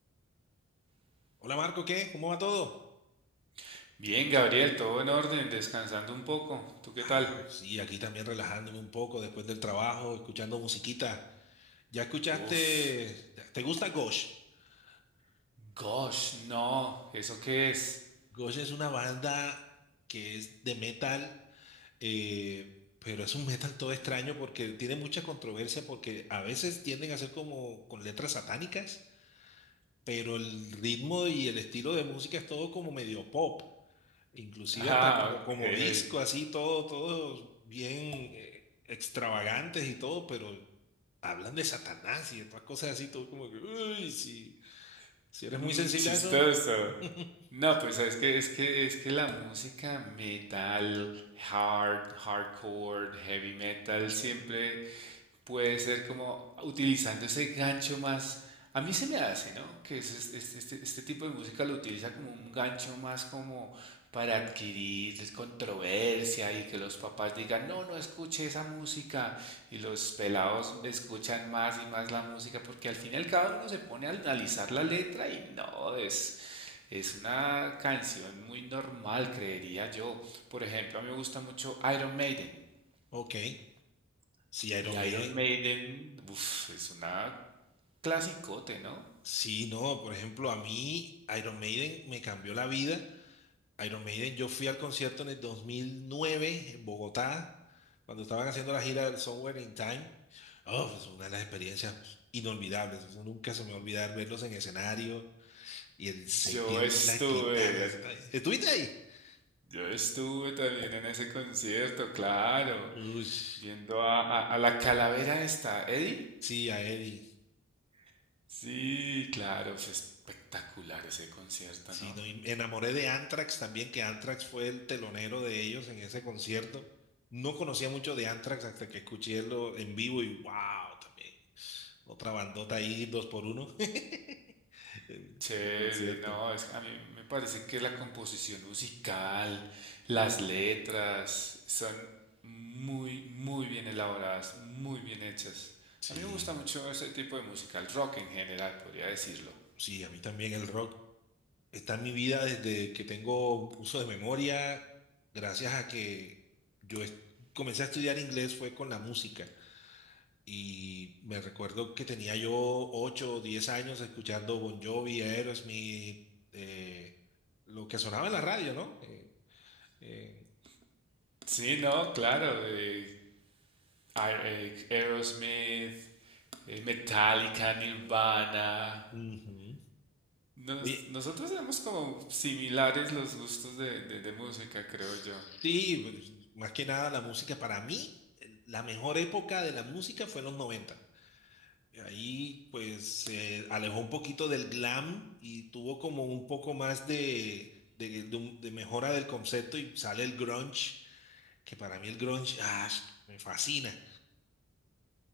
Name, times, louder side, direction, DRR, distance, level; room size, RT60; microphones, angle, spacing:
voice 1, 1.4-2.7 7.0-11.2 11.5-14.3 14.6-15.0 18.3-19.6 20.1-22.7 23.0-29.7 30.1-33.5 34.3-38.6 38.9-40.6 41.2-46.4 47.2-47.3 83.1-83.6 84.5-85.3 89.2-93.4 93.8-109.4 112.9-113.7 116.4-117.3 121.9-126.8 127.3-133.9 134.7-136.3 146.0-146.5 149.8-150.9 151.7-154.8 155.3-156.3 156.8-157.1 157.5-166.1 166.5-167.1 167.7-169.2 169.5-170.4 179.1-179.8 180.8-181.4 185.0-188.1 188.4-197.7 198.0-203.0 203.3-204.2, left 5 dB, 35° left, 10 dB, 0.3 m, -37 dB
voice 2, 3.6-7.3 12.3-12.9 15.6-18.0 34.7-36.0 45.0-45.1 45.5-47.0 47.5-82.6 84.8-87.3 88.0-89.0 106.4-107.9 109.7-113.4 113.6-116.2 118.5-120.0 120.5-122.2 134.9-135.1 135.4-142.1 142.4-149.6 170.6-170.7 171.5-173.1 174.1-176.4 176.7-179.1 180.6-185.4, right 3 dB, 25° right, 6 dB, 0.8 m, -34 dB
8.1 x 3.9 x 6.3 m, 0.88 s
head